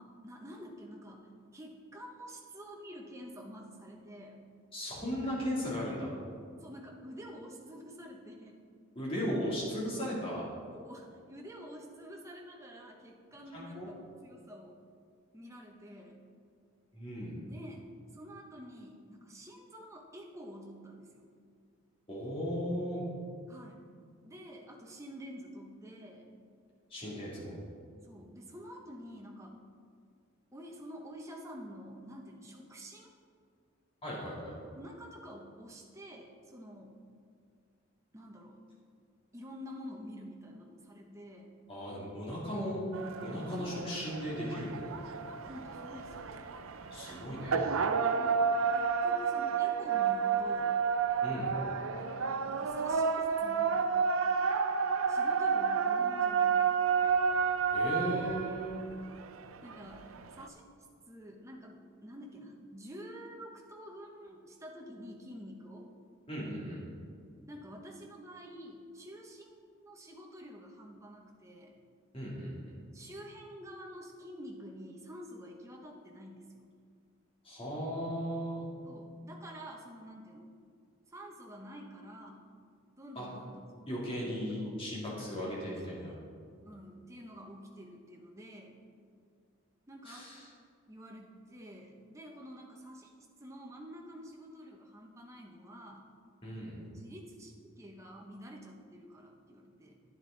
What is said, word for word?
な、なんだっけ、なんか血管の質を見る検査をまずされて。そんな検査があるんだ。そう、なんか腕を押しつぶされて。腕を押しつぶされた？腕を押しつぶされながら血管の強さを見られて、うん、でその後になんか心臓のエコーを取ったんですよ。おお。はい。で、あと心電図取って。心電図も。そうで、その後になんかおいそのお医者さんのなんていうの、触診。はいはいはい。お腹とかを押してそのなんだろう、いろんなものを見るみたいなのをされて。ああ、でもお腹のお腹の触診でできるの。すごいね。そのエコーを見ると、うん。左心室の仕事量が大変じゃない。ええ。なんか左心室なんかなんだっけな、じゅうろくとうぶんした時に筋肉を。うんうんうん。なんか私の場合、中心の仕事量が半端なくて、うんうんうん、周辺側の筋肉に酸素が行き渡ってないんですよ。はあ。だからそのなんていうの、酸素がないからどんどんあ余計に心拍数を上げてみたいな、うん、っていうのが起きてるっていうのでなんか言われて、でこのなんか左心室の真ん中の仕事量が半端ないのは、うん、自律神経が乱れちゃってるからって言われて。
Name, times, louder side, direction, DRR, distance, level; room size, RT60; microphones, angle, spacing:
voice 1, 0.0-4.4 6.6-8.6 10.7-14.8 15.3-16.2 17.4-17.9 18.1-21.3 23.5-23.9 24.2-26.3 28.1-29.6 30.5-33.1 34.7-37.0 38.1-38.6 39.3-41.5 43.5-43.9 45.4-46.4 47.3-47.7 48.1-50.8 51.9-53.9 55.1-56.8 59.6-60.1 60.4-60.6 61.1-65.9 67.5-71.8 72.9-76.6 78.8-80.5 81.1-82.4 83.0-84.0 84.2-84.8 85.1-86.3 86.6-88.8 89.9-90.3 90.9-93.1 93.4-96.1 96.8-99.9, equal, 15° right, 0 dB, 0.9 m, -49 dB
voice 2, 4.7-6.1 8.9-10.5 13.5-13.9 16.9-17.4 22.1-23.1 26.9-27.6 34.0-34.5 41.7-42.8 43.2-44.9 46.9-47.6 51.2-51.5 57.7-58.8 66.3-66.8 72.1-72.7 77.4-78.7 83.2-83.3 83.9-86.1 90.0-90.4 96.4-96.8, equal, 25° left, -6 dB, 2.8 m, -36 dB
sound 1, 42.9-60.5, right 6 dB, 80° right, 0.5 m, -31 dB
11.0 x 9.6 x 3.9 m, 2.2 s
head